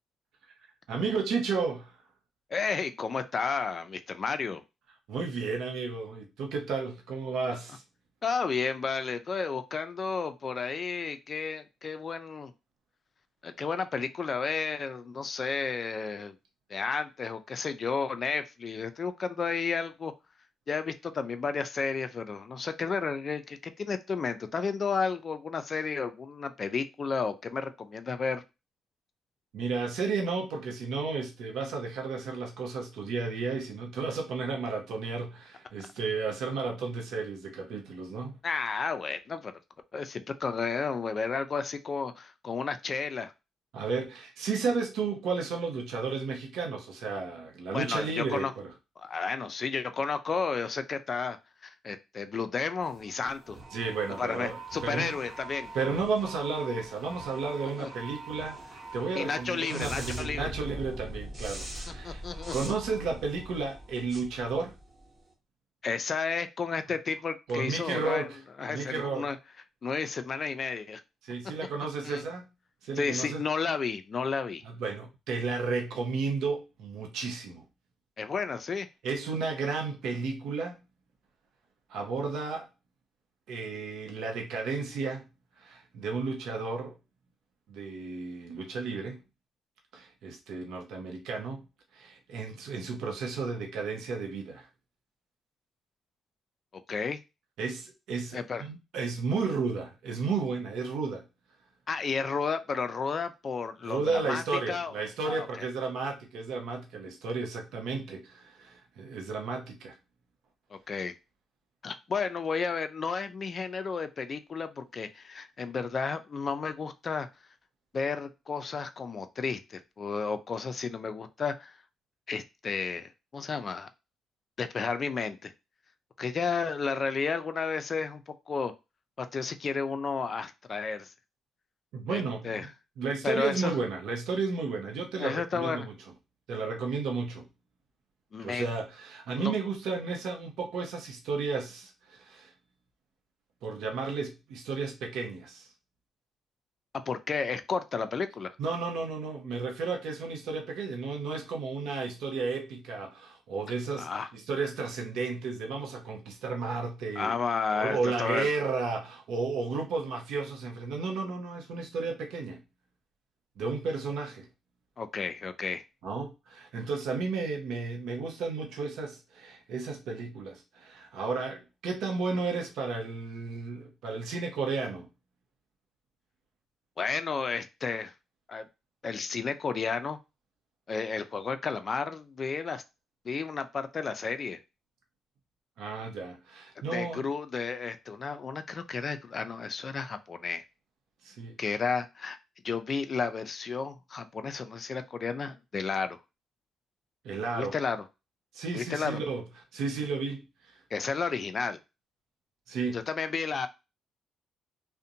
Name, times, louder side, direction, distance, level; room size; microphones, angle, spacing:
voice 1, 0.9-1.9 5.1-7.8 29.5-38.4 43.7-48.7 53.7-54.6 54.8-55.2 55.7-62.2 62.5-64.7 67.5-68.4 68.7-69.3 71.2-72.5 72.8-73.4 74.7-77.6 79.0-80.8 81.9-82.7 83.5-85.2 85.6-87.0 87.7-89.2 89.9-91.6 91.9-94.7 97.6-101.2 103.8-109.9 131.9-132.6 133.0-135.9 136.5-137.5 138.4-142.5 143.6-145.7 148.6-157.3 157.7-162.6 163.6-164.5 166.0-175.1 185.8-187.2 191.2-191.5 197.2-197.7 198.5-199.4 199.7-200.8 202.7-203.0, right 4 dB, 80° right, 0.6 m, -33 dB
voice 2, 2.5-4.6 7.5-7.6 8.2-12.5 13.4-16.3 16.7-20.1 20.7-28.4 38.4-39.5 39.9-43.3 47.7-48.5 49.0-51.4 51.6-53.6 54.2-55.7 57.8-57.9 59.1-60.5 62.0-62.7 65.8-68.3 68.6-69.4 69.8-71.0 72.0-72.2 73.0-74.6 78.2-78.9 96.9-97.2 98.3-98.6 101.9-104.9 105.3-105.4 110.7-111.1 111.8-117.3 117.9-121.8 122.3-123.9 124.6-125.5 126.2-128.7 129.2-131.1 132.1-132.7 133.2-133.7 135.2-135.9 138.3-138.7 139.4-139.5 147.1-148.6 154.0-154.3 157.2-158.5 165.0-165.8 177.0-178.1 178.5-178.7 179.0-180.2 180.9-182.8 183.2-184.6 186.9-190.6 191.6-192.4 192.6-196.2 197.5-198.0 198.7-199.2 200.9-201.8 202.9-203.7, left 5 dB, 45° left, 0.4 m, -32 dB
sound 1, 52.8-65.2, right 2 dB, 35° right, 1.0 m, -42 dB
2.5 x 2.1 x 2.7 m
cardioid pair, 90°, 0 cm